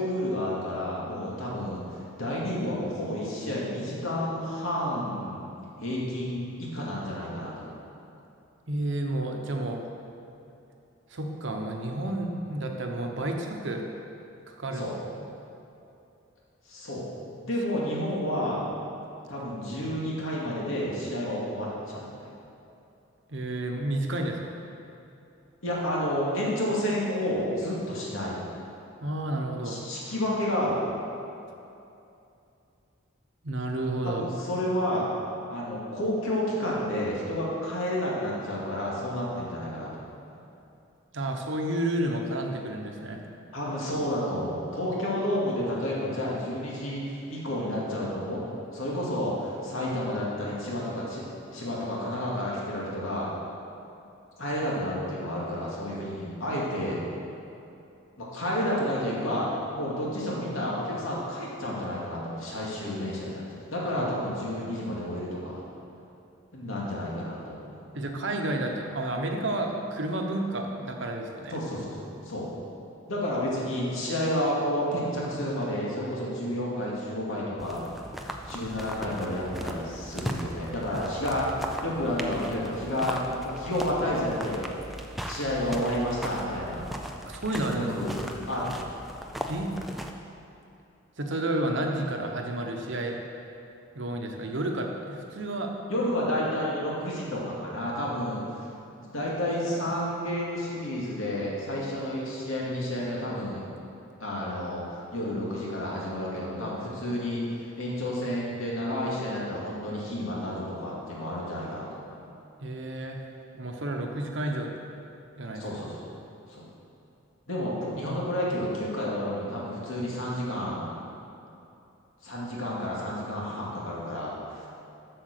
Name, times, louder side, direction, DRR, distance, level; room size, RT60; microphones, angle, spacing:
voice 1, 0.0-1.8 2.2-5.5 5.8-7.7 14.7-14.9 16.7-18.7 19.3-22.3 25.6-28.4 29.6-30.8 34.0-35.1 35.5-39.9 43.5-51.2 51.5-53.3 54.4-57.0 58.2-65.6 66.5-67.7 71.5-72.0 72.2-72.5 73.1-77.8 78.4-84.7 85.3-86.9 87.7-88.7 95.9-98.4 99.1-103.7 104.2-112.1 115.6-115.9 116.5-116.6 117.5-120.9 122.2-124.7, left 1 dB, 80° left, -5 dB, 2.3 m, -30 dB
voice 2, 8.7-9.8 11.1-13.8 14.5-14.9 23.3-24.6 29.0-29.8 33.4-34.2 40.3-40.5 41.1-43.2 64.0-64.1 67.9-71.6 87.2-87.9 89.5-89.7 91.2-93.2 93.9-95.7 112.6-113.2 113.5-114.7 115.4-115.6, right 1 dB, 65° right, 2 dB, 1.0 m, -31 dB
sound 1, 77.6-90.1, equal, ahead, 0.4 m, -38 dB
7.8 x 6.9 x 6.7 m, 2.7 s
head